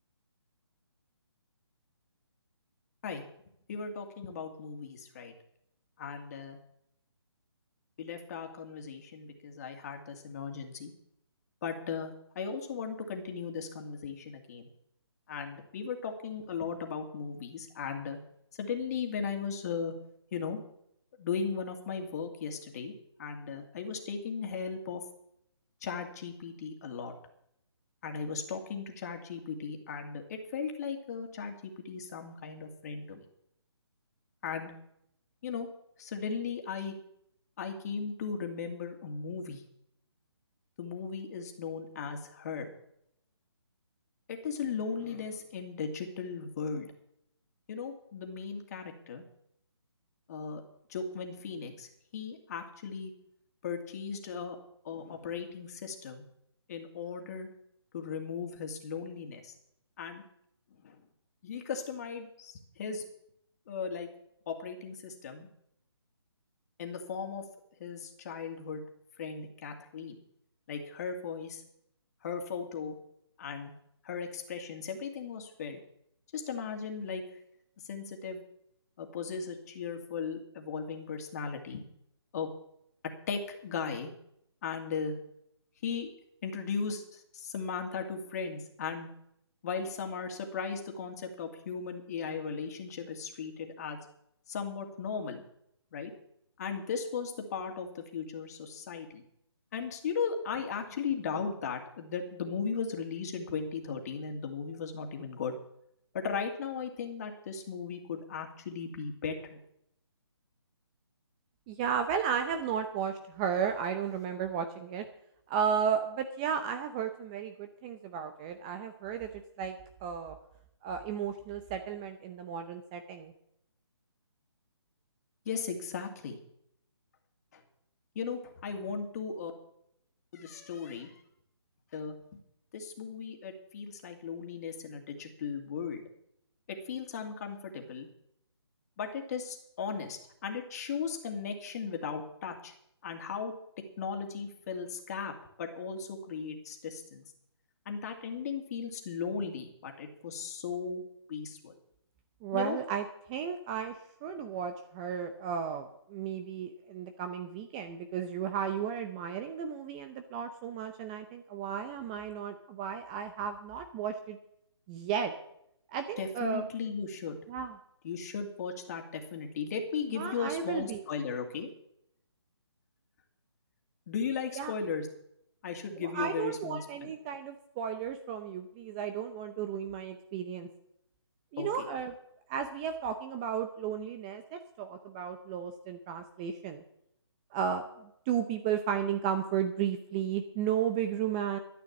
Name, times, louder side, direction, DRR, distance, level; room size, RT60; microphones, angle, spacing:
voice 1, 3.7-5.3 6.0-6.6 8.0-10.9 11.6-12.1 12.4-14.7 15.3-18.2 18.6-19.9 20.3-20.6 21.2-22.9 23.2-25.0 25.8-27.1 28.0-33.2 34.4-34.7 35.4-35.7 36.0-36.9 37.6-39.6 40.8-42.7 44.3-46.9 47.7-49.2 50.3-50.6 50.9-53.1 53.6-54.6 54.8-56.2 56.7-57.5 57.9-59.5 60.0-60.2 60.8-61.0 61.4-63.0 63.7-64.1 64.5-65.5 66.8-67.4 67.8-68.8 69.2-70.2 70.7-71.6 72.2-73.0 73.4-73.7 74.0-75.8 76.3-77.2 77.9-78.4 79.0-81.8 82.3-82.5 83.3-84.1 84.6-85.2 85.8-86.1 86.4-89.1 89.6-94.0 94.5-95.4 95.9-96.1 96.6-99.2 99.7-105.6 106.1-109.6 125.5-126.4 127.5-127.6 128.2-129.5 130.3-131.2 131.9-132.4 132.7-136.0 136.7-138.1 139.0-142.7 143.0-143.5 144.0-145.3 145.6-147.2 147.9-151.0 151.3-151.8 152.5-152.8 166.2-167.4 168.0-171.7 174.1-175.1 175.6-176.8 181.6-181.9, left 6 dB, 35° left, 4 dB, 2.3 m, -37 dB
voice 2, 111.7-115.0 115.5-119.3 119.6-119.8 120.0-120.4 120.8-123.3 152.4-164.4 164.9-165.3 165.9-166.6 167.5-167.8 170.1-171.0 174.6-174.7 176.0-180.7 181.5-182.2 182.5-186.8 187.5-191.6, right 8 dB, 15° right, 8 dB, 0.6 m, -34 dB
13.0 x 9.3 x 7.2 m, 0.75 s
hypercardioid pair, 155°, 14 cm